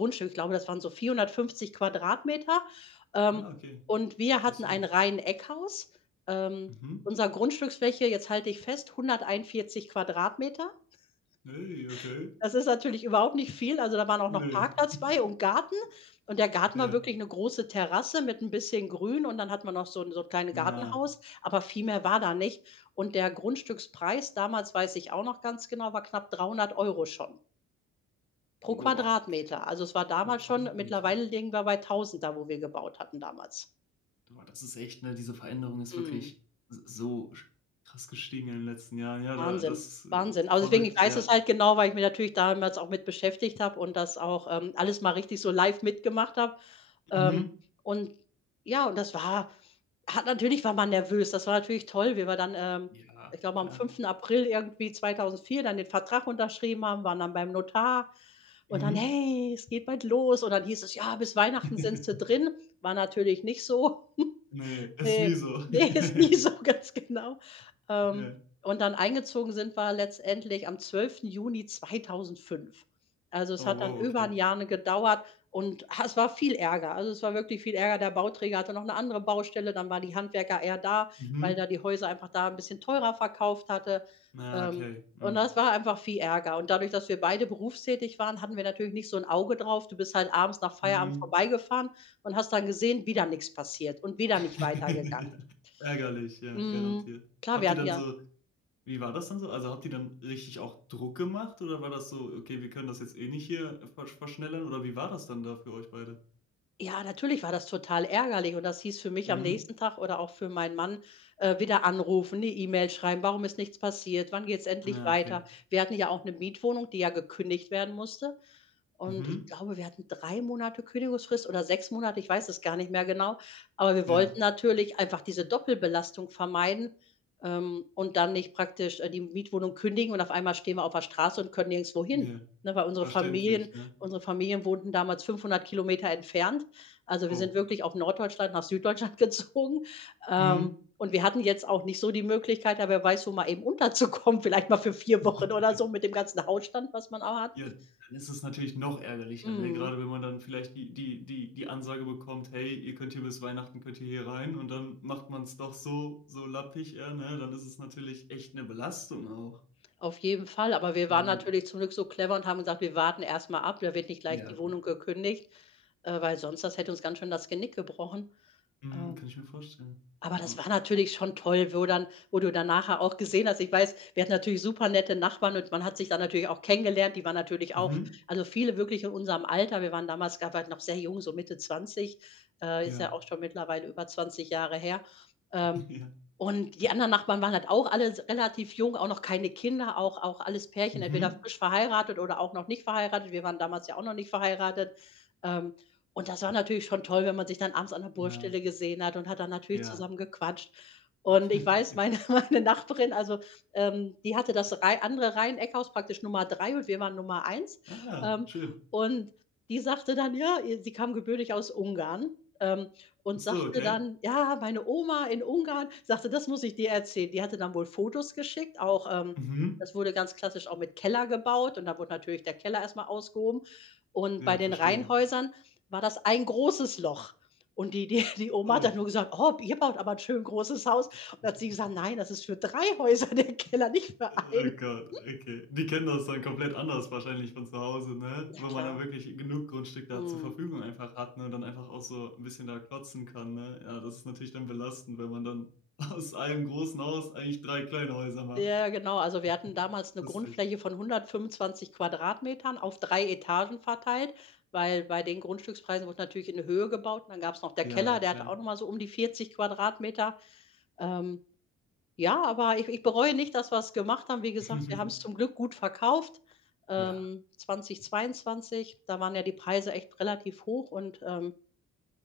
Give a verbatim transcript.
Grundstück, ich glaube, das waren so vierhundertfünfzig Quadratmeter, ähm, Ah, okay. und wir hatten ein Interessant. Reiheneckhaus. Ähm, Mhm. unser Grundstücksfläche, jetzt halte dich fest, hunderteinundvierzig Quadratmeter. Hey, okay. Das ist natürlich überhaupt nicht viel, also da waren auch noch Ne. Parkplatz bei und Garten. Und der Garten war Ja. wirklich 'ne große Terrasse mit 'n bisschen Grün und dann hat man noch so 'n so 'n kleine Ah. Gartenhaus, aber viel mehr war da nicht. Und der Grundstückspreis damals, weiß ich auch noch ganz genau, war knapp dreihundert Euro schon. Pro Boah. Quadratmeter. Also, es war Pro damals schon Quadratmeter. mittlerweile liegen wir bei tausend da, wo wir gebaut hatten damals. Boah, das ist echt, ne, diese Veränderung ist Mhm. wirklich s so sch krass gestiegen in den letzten Jahren. Ja, da Wahnsinn, das Wahnsinn. Also, deswegen, ich verrückt, weiß es ja. halt genau, weil ich mich natürlich damals auch mit beschäftigt habe und das auch, ähm, alles mal richtig so live mitgemacht habe. Ähm, Mhm. und ja, und das war hat natürlich war man nervös. Das war natürlich toll, wie wir dann, ähm, Ja, ich glaube, am klar. fünften April irgendwie zweitausendvier dann den Vertrag unterschrieben haben, waren dann beim Notar und dann: Mhm. „Hey, es geht bald los.“ Und dann hieß es: „Ja, bis Weihnachten sind sie drin.“ War natürlich nicht so. Ne, ist nie Ne, so. ne, ist nie so, ganz genau. Ähm, Ja. und dann eingezogen sind wir letztendlich am zwölften Juni zweitausendfünf. Also, es Oh, hat dann wow, über 'n okay. Jahr, ne, gedauert und ha es war viel Ärger. Also, es war wirklich viel Ärger. Der Bauträger hatte noch 'ne andere Baustelle, dann waren die Handwerker eher da, weil der Mhm. die Häuser einfach da 'n bisschen teurer verkauft hatte. Ah, Ähm, okay. und Mhm. das war einfach viel Ärger. Und dadurch, dass wir beide berufstätig waren, hatten wir natürlich nicht so 'n Auge drauf. Du bist halt abends nach Feierabend Mhm. vorbeigefahren und hast dann gesehen, wieder nix passiert und wieder nicht weitergegangen. Ärgerlich, ja, Mhm. garantiert. Klar, wir Habt ihr hatten dann ja so wie war das dann so? Also, habt ihr dann richtig auch Druck gemacht oder war das so: „Okay, wir können das jetzt eh nicht hier versch verschnellern“, oder wie war das dann da für euch beide? Ja, natürlich war das total ärgerlich und das hieß für mich am Mhm. nächsten Tag oder auch für meinen Mann, äh, wieder anrufen, 'ne E-Mail schreiben: „Warum ist nichts passiert? Wann geht's endlich Ja, weiter?“ okay. Wir hatten ja auch 'ne Mietwohnung, die ja gekündigt werden musste. Und ich Mhm. glaube, wir hatten drei Monate Kündigungsfrist oder sechs Monate, ich weiß es gar nicht mehr genau. Aber wir Ja. wollten natürlich einfach diese Doppelbelastung vermeiden, ähm, und dann nicht praktisch, äh, die Mietwohnung kündigen und auf einmal stehen wir auf der Straße und können nirgendswo hin, Ja, ne? Weil unsere verständlich, Familien ja. unsere Familien wohnten damals fünfhundert Kilometer entfernt. Also, wir sind Oh. wirklich auf Norddeutschland nach Süddeutschland gezogen. Ähm, Mhm. und wir hatten jetzt auch nicht so die Möglichkeit, ja, wer weiß, wo mal eben unterzukommen, vielleicht mal für vier Wochen oder so mit dem ganzen Hausstand, was man auch hat. Ja, dann ist es natürlich noch ärgerlicher, ne? Mhm. Grade wenn man dann vielleicht die die die die Ansage bekommt: „Hey, ihr könnt hier bis Weihnachten könnt ihr hier rein“, und dann macht man's doch so so lappig, ja, ne? Dann ist es natürlich echt 'ne Belastung auch. Auf jeden Fall, aber wir waren Mhm. natürlich zum Glück so clever und haben gesagt: „Wir warten erst mal ab, da wird nicht gleich Ja, die gut. Wohnung gekündigt.“ Äh, weil sonst das hätte uns ganz schön das Genick gebrochen. Mhm, Ähm, kann ich mir vorstellen. aber das war natürlich schon toll, wo dann wo du dann nachher auch gesehen hast ich weiß, wir hatten natürlich super nette Nachbarn und man hat sich dann natürlich auch kennengelernt. Die waren natürlich auch Mhm. also, viele wirklich in unserem Alter. Wir waren damals grad halt noch sehr jung, so Mitte zwanzig, äh, ist ja Ja. auch schon mittlerweile über zwanzig Jahre her. Ähm, Ja. und die anderen Nachbarn waren halt auch alle s relativ jung, auch noch keine Kinder, auch auch alles Pärchen, entweder Mhm. frisch verheiratet oder auch noch nicht verheiratet. Wir waren damals ja auch noch nicht verheiratet. Ähm, und das war natürlich schon toll, wenn man sich dann abends an der Ja. Baustelle gesehen hat und hat dann natürlich Ja. zusammen gequatscht. Und ich weiß, meine meine Nachbarin, also, ähm, die hatte das Rei andere Reiheneckhaus, praktisch Nummer drei und wir waren Nummer eins. Ah, Ähm, schön. und die sagte dann, ja, ihr sie kam gebürtig aus Ungarn, ähm, Ach und so, sagte okay. dann: „Ja, meine Oma in Ungarn“, sagte: „Das muss ich dir erzählen.“ Die hatte dann wohl Fotos geschickt, auch, ähm Mhm. das wurde ganz klassisch auch mit Keller gebaut und da wurde natürlich der Keller erst mal ausgehoben. Und bei Ja, den verstehe. Reihenhäusern war das ein großes Loch. Und die die die Oma hat dann Oh. nur gesagt: „Oh, ihr baut aber 'n schön großes Haus.“ Und da hat sie gesagt: „Nein, das ist für drei Häuser der Keller, nicht für Oh einen.“ Gott, okay. Die kennen das dann komplett anders wahrscheinlich von zu Hause, ne? Ja, Wo man dann klar. wirklich genug Grundstück da zur Mhm. Verfügung einfach hat, ne, und dann einfach auch so 'n bisschen da klotzen kann, ne? Ja, das ist natürlich dann belastend, wenn man dann aus einem großen Haus eigentlich drei kleine Häuser macht. Ja, genau. Also, wir hatten damals 'ne Lustig. Grundfläche von hundertfünfundzwanzig Quadratmetern auf drei Etagen verteilt, weil bei den Grundstückspreisen wurde natürlich in die Höhe gebaut. Und dann gab's noch der Ja, Keller, der hatte klar. auch noch mal so um die vierzig Quadratmeter. Ähm, ja, aber ich ich bereue nicht, dass wir's gemacht haben. Wie gesagt, wir haben's zum Glück gut verkauft. Ja. Ähm, zwanzig zweiundzwanzig, da waren ja die Preise echt relativ hoch und, ähm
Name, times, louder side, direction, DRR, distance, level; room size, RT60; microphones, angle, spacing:
voice 1, 0.0-3.4 3.9-5.8 6.3-6.7 7.1-10.7 11.9-12.1 12.4-27.3 28.6-33.6 35.9-36.3 39.4-39.8 40.1-47.4 47.9-48.1 48.7-49.5 50.1-52.9 53.4-58.1 58.4-62.5 62.8-64.3 64.6-65.3 65.7-66.8 67.1-68.3 68.6-72.7 73.3-84.0 84.5-84.8 85.2-95.2 96.5-97.0 97.4-98.0 106.8-118.3 119.0-119.2 119.5-119.9 120.2-126.9 127.4-132.3 132.6-133.7 134.0-140.7 141.0-147.5 149.4-149.9 160.0-165.4 166.0-168.3 168.9-169.2 170.2-177.9 178.3-185.3 185.5-185.8 186.4-195.1 195.4-195.7 196.2-201.0 201.2-208.5 208.9-209.3 209.7-212.3 212.6-219.4 219.9-225.5 225.9-227.3 227.8-234.7 238.5-239.0 240.1-240.5 248.6-260.3 261.0-261.4 262.2-266.3 266.9-267.4 267.7-271.5, left 6 dB, 20° left, 15 dB, 0.3 m, -30 dB
voice 2, 3.3-3.8 4.5-4.8 6.8-7.0 11.4-12.3 14.3-14.7 16.7-17.0 20.5-21.0 28.7-29.1 30.2-30.9 34.3-36.3 36.7-37.4 37.9-40.3 40.6-41.2 47.1-47.5 52.9-53.3 53.6-53.8 58.7-59.1 61.9-62.2 64.5-66.3 68.1-68.3 73.6-74.3 81.2-81.6 84.3-85.4 90.8-91.2 94.3-95.4 95.8-97.2 97.5-98.1 98.9-106.2 109.3-109.6 114.8-115.4 119.1-119.4 124.1-124.3 132.1-132.4 133.0-133.9 137.3-137.5 140.4-140.7 147.5-147.7 148.0-159.6 161.1-161.4 164.3-164.7 168.8-170.0 170.4-170.6 177.7-178.1 182.8-183.1 185.7-186.1 190.9-191.3 198.2-198.5 199.7-200.0 201.5-201.6 207.9-208.7 213.3-214.0 219.4-219.8 224.4-225.0 228.7-228.9 234.3-245.7 246.0-248.7 250.2-250.6 257.8-258.5 264.6-265.1 267.0-267.2, left 4 dB, 80° left, 7 dB, 1.3 m, -37 dB
5.4 x 4.8 x 4.8 m, 0.43 s
cardioid pair, 90°, 30 cm